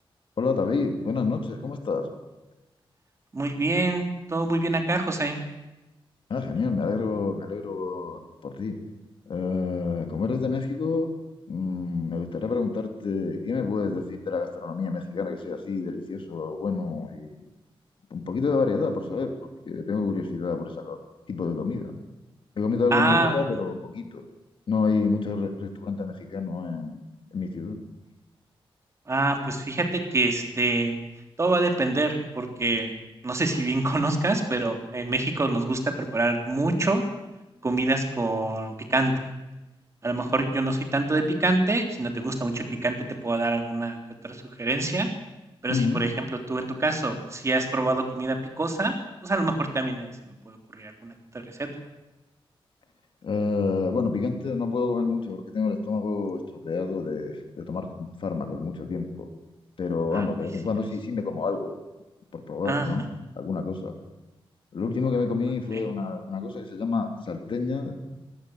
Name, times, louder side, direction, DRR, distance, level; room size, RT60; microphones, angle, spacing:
voice 1, 0.4-2.1 6.3-8.8 9.3-11.1 11.5-17.4 18.1-21.0 21.3-21.9 22.6-24.3 24.7-27.0 27.3-27.8 45.7-46.0 53.2-59.3 59.8-61.7 62.3-63.1 63.4-64.0 64.7-67.9, left 4 dB, 65° left, 5 dB, 3.1 m, -28 dB
voice 2, 3.3-5.4 22.9-23.4 29.1-31.0 31.4-32.9 33.2-37.1 37.6-39.3 40.0-43.0 43.2-44.0 44.2-45.1 45.6-46.1 46.5-48.9 49.2-50.1 50.5-51.1 51.5-51.7 60.1-60.2 62.6-62.9 65.7-65.8, right 2 dB, 30° right, 4 dB, 3.1 m, -26 dB
22.5 x 17.5 x 7.9 m, 1.0 s
wide cardioid pair, 135°, 10 cm